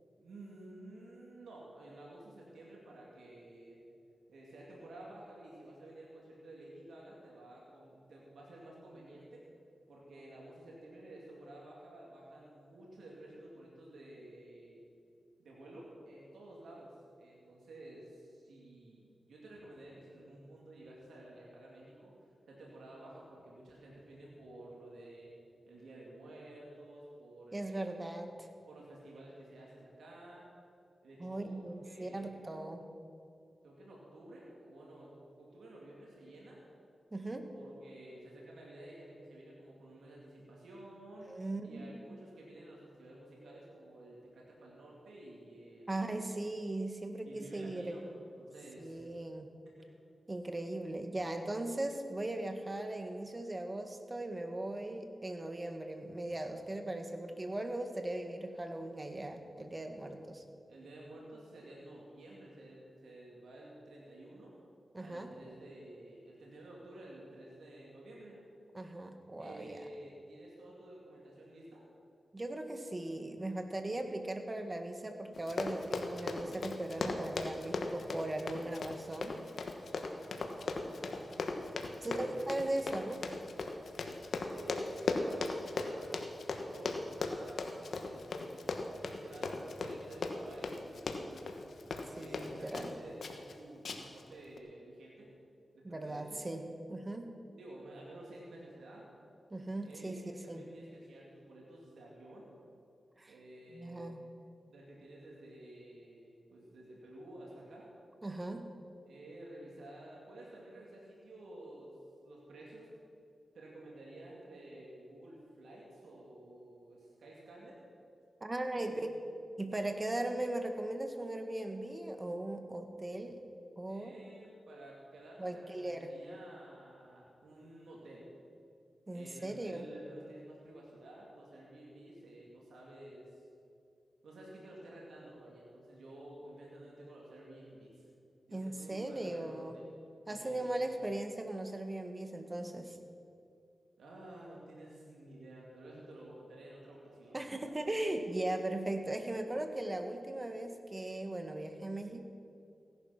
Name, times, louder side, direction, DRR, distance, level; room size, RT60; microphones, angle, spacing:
voice 1, 0.2-3.8 4.3-9.4 9.9-14.8 15.4-25.3 25.7-27.9 28.7-30.4 31.0-32.4 33.6-35.1 35.4-36.6 37.5-41.3 41.6-46.2 47.2-49.0 60.7-64.5 65.0-68.4 69.4-71.8 80.4-81.5 82.0-82.5 84.5-91.6 92.1-95.3 95.7-96.4 97.6-99.1 99.8-102.5 103.3-104.1 104.7-107.9 109.1-111.9 112.2-112.9 113.5-117.8 118.8-119.1 123.9-128.3 129.1-133.4 134.2-138.1 138.5-139.9 140.3-140.9 144.0-147.4, right 1 dB, 90° right, -4 dB, 2.6 m, -52 dB
voice 2, 27.5-28.5 31.2-32.8 37.1-37.5 41.3-42.2 45.9-47.8 48.8-49.5 50.3-60.4 64.9-65.3 68.7-69.8 72.3-79.4 82.0-83.2 92.0-93.0 95.8-96.6 96.9-97.3 99.5-100.2 100.5-100.6 103.2-103.3 103.7-104.2 108.2-108.7 118.4-119.1 119.6-123.4 123.8-124.2 125.4-126.1 129.1-129.9 138.5-139.8 140.3-143.0 147.3-152.2, right 1 dB, 30° right, 6 dB, 1.7 m, -38 dB
Run, 75.3-92.9 93.2-93.5 93.8-94.2 94.6-94.7, left 3 dB, 80° left, 1.2 m, -38 dB
16.0 x 11.0 x 5.9 m, 2.4 s
cardioid pair, 50°, 0 cm